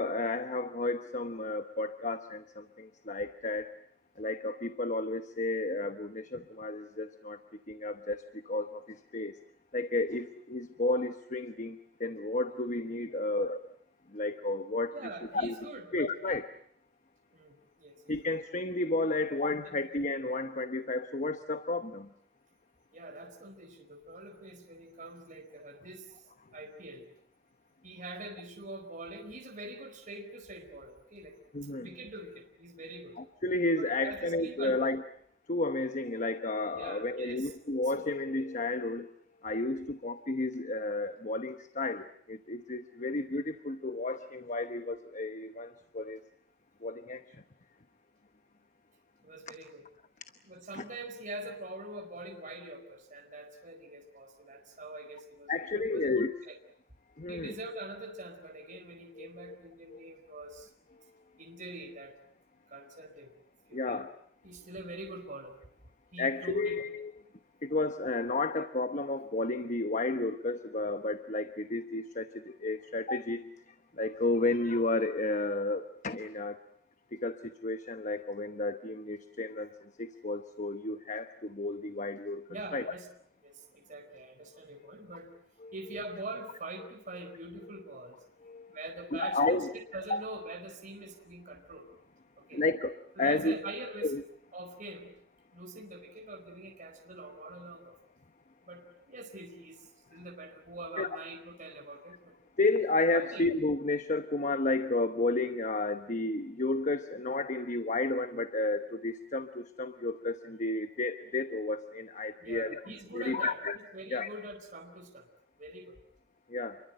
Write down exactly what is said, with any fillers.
I have heard some uh, podcasts and some things like that. Like uh, people always say, uh, Bhuvneshwar Kumar is just not picking up just because of his pace. Like uh, if his ball is swinging, then what do we need? Uh, like uh, what we Yeah, should do he's with the good. pace, right? Mm, yes, He yes. can swing the ball at one thirty and one twenty-five. So what's the problem? Yeah, that's not the issue. The problem is when he comes like uh, this I P L, he had an issue of bowling. He's a very good straight to straight bowler. Okay, like Mhm. wicket to wicket, he's very good. Actually, his But as a action is uh, seamer, like too amazing. Like uh, uh, yeah, when I used to yes. watch him So in the childhood, I used to copy his uh, bowling style. It, it is very beautiful to watch him while he was uh, he runs for his bowling action. he was very good. But sometimes he has a problem of bowling wide Yorkers, and that's where he gets lost. That's how I guess he was like. But Actually, he was a uh, good it's player. He hmm, deserved another chance, but again, when he came back to Indian team, it was injury that concerned him. If you yeah. think he's still a very good bowler, he proved it. Actually, it was uh, not a problem of bowling the wide Yorkers, bu- but like it is the strategy. A strategy, like uh, when you are uh, in a critical situation, like uh, when the team needs ten runs in six balls, so you have to bowl the wide Yorkers, Yeah, I right? understand. Yes, exactly. I understand your point. But if you have ball five to five beautiful balls where the batsman I still doesn't know where the seam is being controlled, okay, like so as there's a higher risk you of him losing the wicket or giving a catch to the long on a long off. But yes, he's, he's still the better. Who am I to tell about it? But still, I have I think, seen Bhuvneshwar Kumar like uh, bowling uh, the Yorkers not in the wide one, but uh, to the stump to stump Yorkers in the death, death overs in yeah, I P L. he's good Very at that. He's very yeah, good at stump to stump. Very good. yeah.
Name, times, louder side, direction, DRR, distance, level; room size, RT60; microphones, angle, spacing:
voice 1, 0.0-3.7 4.2-9.3 9.7-13.6 14.1-15.0 15.3-15.5 15.9-16.5 18.1-22.1 31.5-31.9 33.2-35.0 35.5-39.1 39.4-46.2 46.8-47.2 50.7-50.8 55.5-56.3 57.2-57.6 59.2-59.6 59.9-60.1 63.7-64.1 66.2-67.1 67.6-76.6 77.1-82.4 82.7-82.9 85.6-85.7 88.4-88.8 89.1-89.7 90.1-90.2 92.5-93.6 94.0-94.2 101.0-101.1 102.6-112.8 113.1-113.8 114.1-114.3 116.5-116.8, left 2 dB, 40° left, 9 dB, 1.1 m, -32 dB
voice 2, 14.9-16.2 17.3-18.3 19.5-19.6 22.9-26.2 26.5-27.1 27.8-31.3 31.8-33.2 33.8-34.9 36.7-37.5 38.0-38.1 49.2-49.8 50.5-56.5 57.3-60.7 61.4-62.1 62.7-63.3 63.7-64.0 64.4-65.6 66.1-66.8 82.5-83.1 83.4-85.3 85.7-88.2 88.7-91.9 92.4-92.6 93.2-94.1 94.5-95.1 95.5-98.0 98.6-102.3 103.1-103.4 112.4-113.6 113.9-115.3 115.6-116.0, right 2 dB, 40° right, 3 dB, 4.6 m, -44 dB
29.0 x 23.5 x 7.9 m, 0.67 s
head